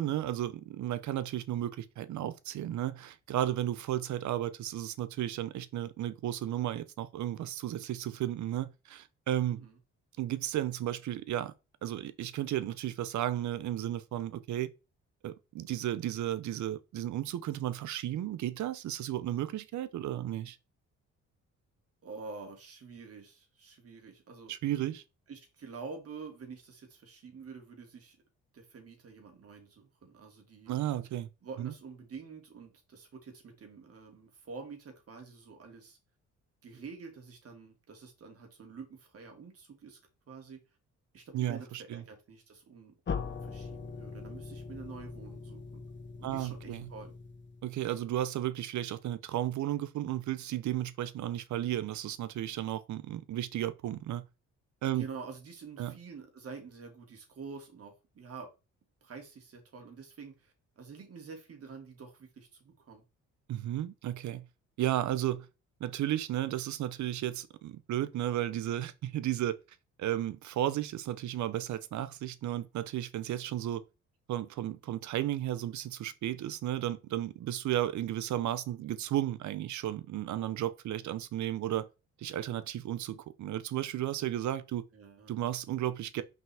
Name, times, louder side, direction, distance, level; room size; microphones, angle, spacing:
voice 1, 0.0-9.7 10.2-11.5 11.8-14.7 15.2-20.6 24.5-25.0 30.7-31.3 31.6-31.7 41.3-42.0 46.2-46.9 47.6-54.2 54.8-55.0 55.8-55.9 63.5-64.4 64.8-65.5 65.8-69.6 70.0-73.8 74.3-81.9 82.2-84.8 85.3-86.2, right 12 dB, 70° right, 0.8 m, -34 dB
voice 2, 9.4-9.8 22.0-24.5 25.3-28.2 28.5-30.7 31.4-36.0 36.6-40.0 40.3-40.6 41.1-42.9 43.4-45.8 46.2-47.1 54.9-58.5 59.0-63.0 84.9-85.4, right 5 dB, 50° right, 2.6 m, -47 dB
sound 1, 43.1-47.9, left 5 dB, 40° left, 1.0 m, -41 dB
5.7 x 5.3 x 3.5 m
cardioid pair, 90°, 30 cm